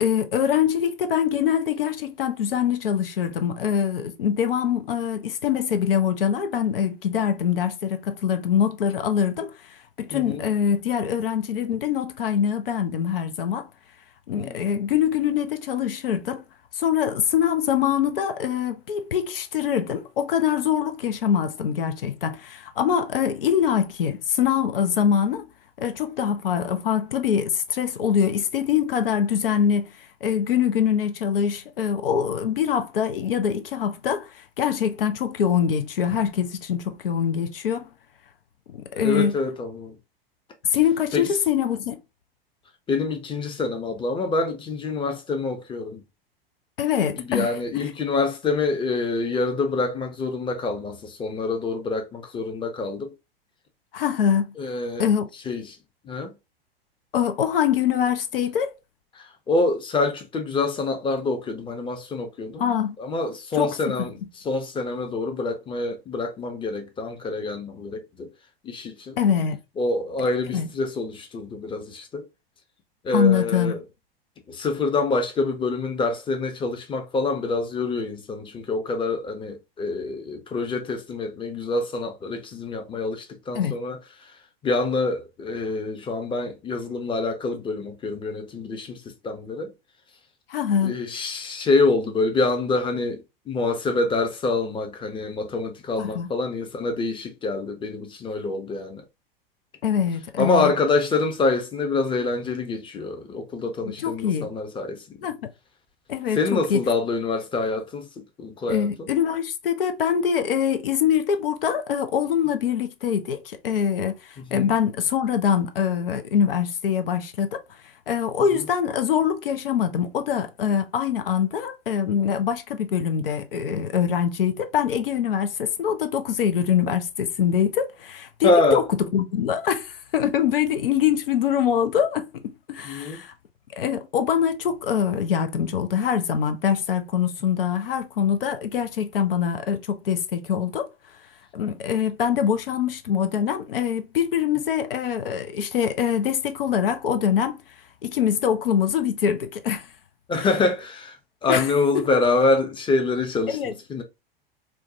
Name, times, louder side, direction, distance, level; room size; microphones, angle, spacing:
voice 1, 0.0-9.5 10.0-13.7 14.3-16.4 16.7-25.5 25.8-29.9 30.2-37.9 38.7-39.4 40.6-42.0 46.8-47.5 53.9-54.5 55.0-55.3 57.1-58.7 62.6-63.0 63.5-64.1 69.2-69.6 70.5-70.7 73.1-73.8 83.5-83.8 90.5-91.0 96.0-96.3 99.8-100.7 103.8-104.5 105.2-105.4 106.1-106.8 108.7-117.6 118.1-133.3 133.8-140.9 141.5-147.6 148.0-149.9 150.3-150.5 151.5-152.2 153.5-153.7, left 8 dB, 65° left, 0.7 m, -24 dB
voice 2, 10.1-10.5 14.4-14.6 38.9-39.9 41.1-41.3 42.9-46.0 47.2-53.1 54.6-55.2 55.5-55.8 56.0-56.3 59.1-68.3 68.6-69.2 69.8-72.2 73.0-73.8 74.5-84.3 84.6-89.7 90.8-93.2 93.5-99.0 100.4-105.2 106.3-109.1 114.4-114.7 118.5-118.7 128.4-128.8 132.8-133.2 150.3-151.2 151.4-154.0, left 3 dB, 15° left, 0.7 m, -26 dB
4.5 x 2.2 x 2.5 m
figure-of-eight pair, 90°, 30 cm